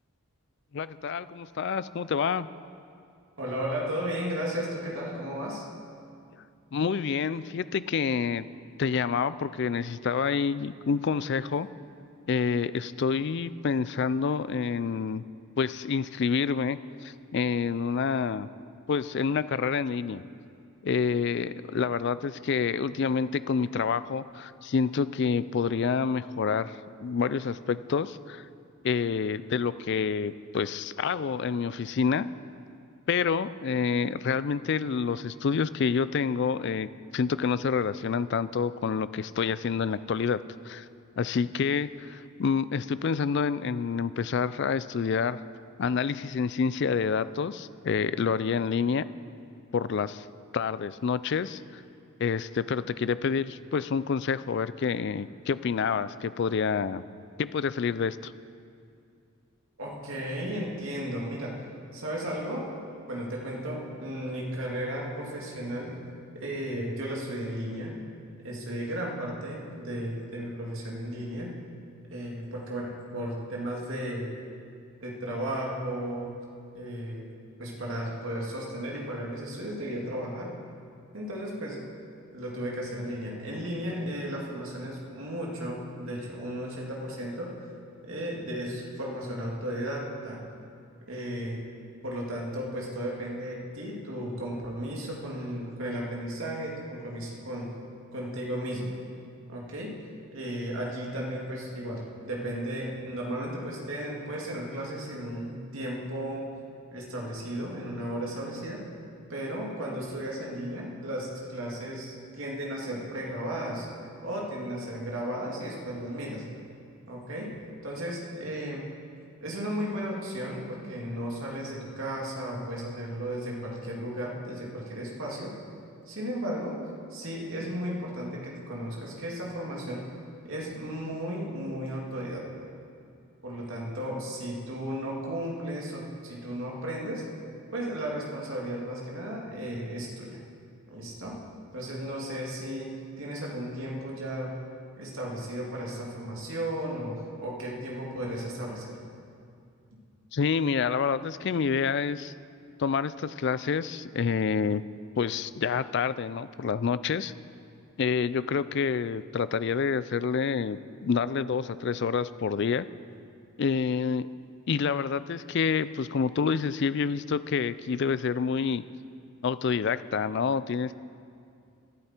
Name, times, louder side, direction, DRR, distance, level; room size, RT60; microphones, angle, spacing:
voice 1, 0.7-2.5 6.7-8.4 8.8-11.7 12.3-15.2 15.6-18.5 18.9-20.2 20.8-28.5 28.8-32.3 33.1-36.9 37.1-40.9 41.2-45.4 45.8-49.0 49.7-50.3 50.5-51.8 52.2-57.0 57.4-58.3 150.3-152.3 152.8-154.8 155.2-157.3 158.0-162.9 163.6-164.3 164.7-168.8 169.4-171.0, left 6 dB, 50° left, 16 dB, 0.3 m, -28 dB
voice 2, 3.4-5.6 59.8-61.6 61.9-62.7 63.1-65.9 66.3-67.9 68.4-71.5 72.1-74.3 75.0-76.3 76.7-77.3 77.6-80.5 81.1-81.8 82.3-87.6 88.0-90.4 91.1-91.6 92.0-97.7 98.1-99.0 99.5-100.0 100.3-106.5 106.9-108.9 109.3-113.9 114.2-116.4 117.1-118.9 119.4-125.6 126.1-126.8 127.1-130.1 130.4-132.7 133.4-137.2 137.7-140.4 140.9-141.4 141.7-144.6 145.0-149.0, equal, 65° right, -2 dB, 2.3 m, -34 dB
18.0 x 11.5 x 4.4 m, 2.4 s
head